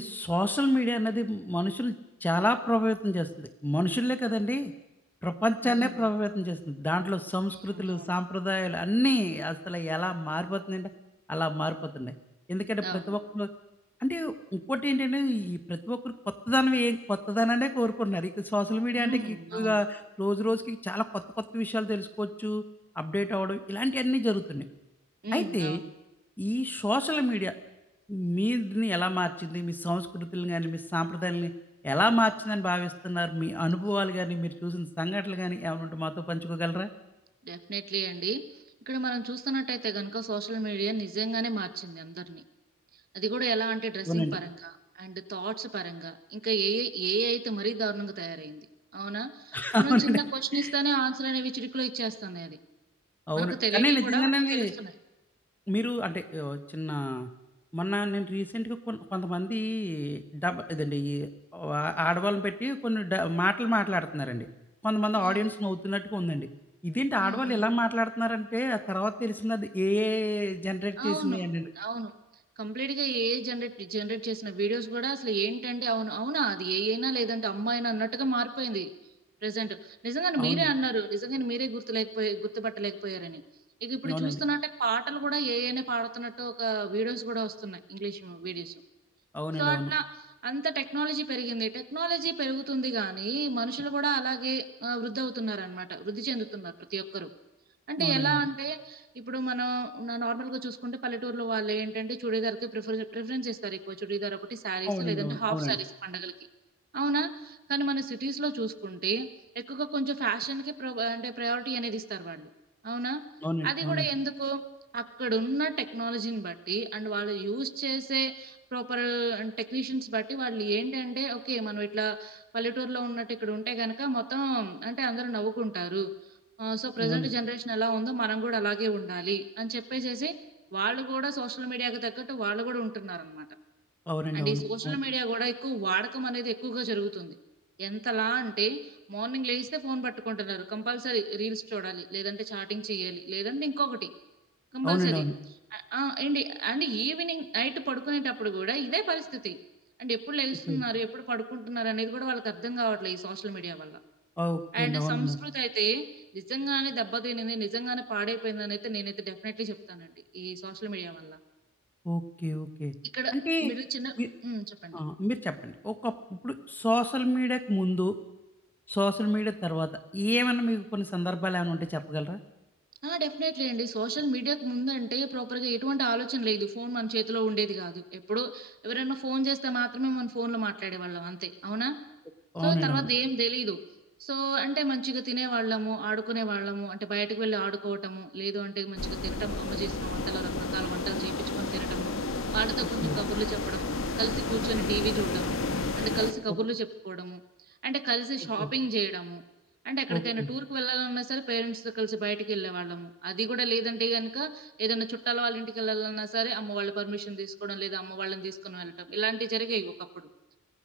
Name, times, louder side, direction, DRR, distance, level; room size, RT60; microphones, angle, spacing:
voice 1, 0.0-1.9 2.2-4.7 5.2-10.9 11.3-12.1 12.5-13.5 14.0-16.1 16.5-21.2 21.5-22.6 22.9-24.6 25.3-25.8 26.4-27.5 28.1-31.5 31.8-36.9 44.0-44.4 49.5-50.2 50.5-50.7 53.3-54.7 55.7-57.3 57.7-64.5 64.8-66.5 66.8-71.7 80.4-80.7 84.0-84.4 89.3-89.9 98.0-98.5 104.9-105.8 113.4-114.1 127.0-127.3 134.1-135.0 144.8-145.3 150.7-150.8 154.4-155.4 162.0-162.9 163.3-163.7 164.2-164.3 164.9-168.1 168.9-172.4 182.5-183.1 193.0-193.2 198.6-198.7 200.1-200.5, left 1 dB, 10° left, 10 dB, 1.2 m, -29 dB
voice 2, 7.7-8.1 12.8-13.2 19.0-19.8 25.2-25.8 37.4-38.4 38.9-42.4 43.1-48.6 48.9-52.6 53.3-54.9 65.2-65.4 67.2-67.6 71.0-71.5 71.8-72.1 72.6-78.9 79.4-83.4 83.8-88.7 89.6-90.1 90.4-97.3 97.9-106.3 106.9-109.3 109.5-112.5 112.8-113.2 113.6-114.6 114.9-126.1 126.6-130.3 130.7-133.5 134.3-137.4 137.8-144.1 144.7-145.2 145.7-149.6 150.0-154.0 154.7-156.0 156.3-161.4 163.1-164.1 164.4-165.0 173.0-182.0 182.6-183.8 184.2-192.1 192.5-193.8 194.2-197.4 197.8-199.4 199.8-209.9, right 3 dB, 45° right, 11 dB, 1.3 m, -31 dB
Jouburiki Beach Ternate Indonesia, 189.0-196.3, left 2 dB, 70° left, 1.4 m, -31 dB
24.5 x 18.5 x 6.5 m, 0.99 s
head